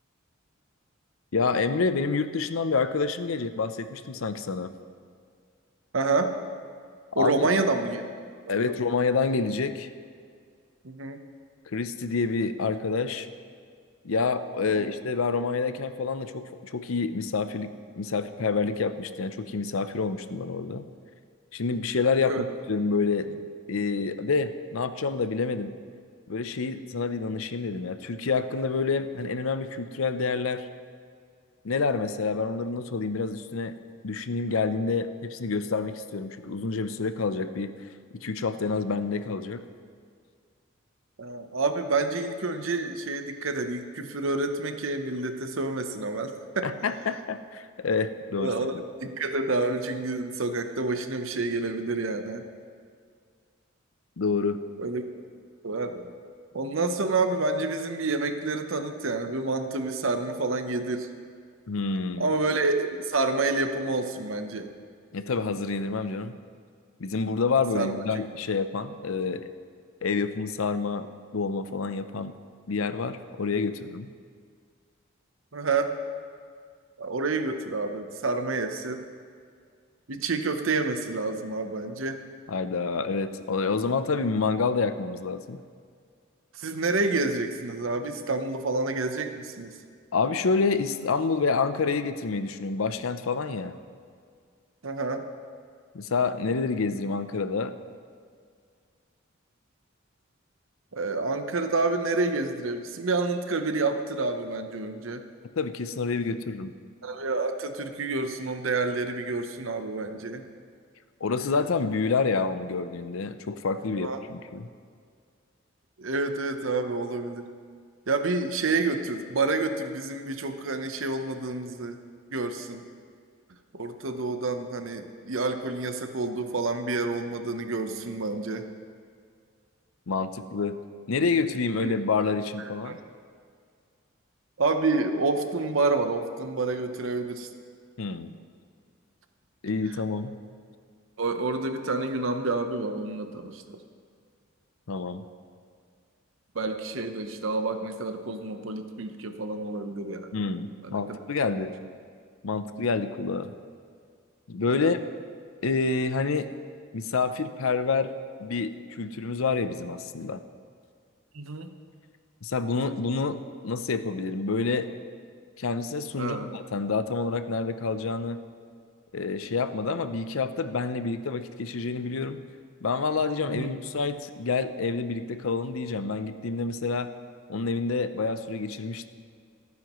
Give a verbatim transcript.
Ya Emre benim yurt dışından bir arkadaşım gelecek bahsetmiştim sanki sana. Aha. O Abi Romanya'dan mı ge- evet gelecek? Romanya'dan gelecek. Hı hı. Kristi diye bir arkadaş. Ya e, işte ben Romanya'dayken falan da çok çok iyi misafirlik misafirperverlik yapmıştı. Yani çok iyi misafir olmuştum ben orada. Şimdi bir şeyler Değil yapmak mi? istiyorum böyle e, de ne yapacağımı da bilemedim. Böyle şeyi sana bir danışayım dedim ya. Türkiye hakkında böyle hani en önemli kültürel değerler neler mesela? Ben onları not alayım. Biraz üstüne düşüneyim. Geldiğinde hepsini göstermek istiyorum. Çünkü uzunca bir süre kalacak. Bir iki üç hafta en az bende kalacak. Ha, Abi bence ilk önce şeye dikkat et. İlk küfür öğretme ki millete sövmesin hemen. Evet, doğru söylüyorsun. Daha dikkat et abi çünkü sokakta başına bir şey gelebilir yani. Doğru. Öyle var. Ondan sonra abi bence bizim bir yemekleri tanıt yani. Bir mantı, bir sarma falan yedir. Ama Hmm. böyle sarma el yapımı olsun bence. E tabii hazır yedirmem canım. Bizim burada var böyle Sarma güzel şey yapan, e, ev yapımı sarma, dolma falan yapan bir yer var. Oraya götürdüm. çünkü. Oraya götür abi. Sarma yesin. Bir çiğ köfte yemesi lazım abi bence. Hayda, evet. O, o zaman tabii bir mangal da yakmamız lazım. Siz nereye gezeceksiniz abi? İstanbul'u falan da gezecek misiniz? Abi şöyle İstanbul ve Ankara'yı getirmeyi düşünüyorum. Başkent falan ya. Aha. Mesela nereleri gezdireyim Ankara'da? Ee, Ankara'da abi nereye gezdirebilirsin? Bir Anıtkabir yaptır abi bence önce. E, tabii kesin oraya bir götürürüm. Abi Atatürk'ü görsün, onun değerleri bir görsün abi bence. Orası zaten büyüler ya onu gördüğünde. Çok farklı bir yapı Ha. çünkü. Evet evet abi olabilir. Ya bir şeye götür, bara götür bizim birçok hani şey olmadığımızı görsün. Orta Doğu'dan hani alkolün yasak olduğu falan bir yer olmadığını görsün bence. Mantıklı. Nereye götüreyim öyle barlar için falan? Abi Often Bar var. Often Bar'a götürebilirsin. Hmm. İyi, tamam. O- orada bir tane Yunan bir abi var. Onunla tanıştır. Tamam. Belki şey de işte "Aa bak ne kadar kozmopolit bir ülke falan olabilir yani. Hmm. Hani kadar. Mantıklı geldi. Mantıklı geldi kulağa. Böyle e, hani misafirperver bir kültürümüz var ya bizim aslında. Hı hı. Mesela bunu bunu nasıl yapabilirim? Böyle kendisine sunacağım Ha. zaten. Daha tam olarak nerede kalacağını e, şey yapmadı ama bir iki hafta benle birlikte vakit geçireceğini biliyorum. Ben vallahi diyeceğim Hı evin hı. müsait gel evde birlikte kalalım diyeceğim. Ben gittiğimde mesela onun evinde bayağı süre geçirmiştim.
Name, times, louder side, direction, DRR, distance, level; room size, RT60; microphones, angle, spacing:
voice 1, 1.3-4.7 7.2-7.3 8.5-9.9 11.7-13.3 14.0-20.9 21.5-22.3 22.7-25.7 26.3-30.7 31.6-33.8 34.0-37.7 38.1-39.6 46.6-48.8 54.2-54.6 61.7-62.3 65.1-66.3 67.0-69.5 70.0-72.3 72.7-74.1 82.5-85.6 90.1-93.8 95.9-97.7 105.6-106.7 111.2-114.7 130.1-130.8 131.1-133.0 138.0-138.3 139.6-140.3 144.9-145.2 150.3-151.7 152.4-153.5 154.5-155.0 155.6-156.5 156.9-158.1 158.4-160.4 162.4-163.4 163.6-164.9 165.6-168.4 169.1-172.4 172.8-177.1 177.5-179.1, left 4 dB, 85° left, 11 dB, 0.6 m, -28 dB
voice 2, 5.9-6.3 7.1-8.0 8.4-8.7 10.8-11.2 14.6-14.9 22.2-22.5 41.2-46.7 48.4-48.7 49.0-52.4 54.8-55.0 55.6-56.0 56.5-61.1 62.2-64.7 67.7-68.0 75.5-76.0 77.0-79.0 80.1-82.2 86.5-89.7 94.8-95.2 100.9-105.2 107.0-110.5 113.9-114.2 116.0-117.5 118.1-122.0 122.3-122.8 123.7-128.7 131.8-131.9 132.8-133.0 134.6-137.5 141.2-143.8 146.5-150.4 150.8-151.2 152.7-152.9 154.7-154.9 161.3-161.7 166.2-166.5 173.4-173.7, right 3 dB, 75° right, 7 dB, 0.9 m, -28 dB
27.0 x 9.5 x 3.1 m, 2.1 s
head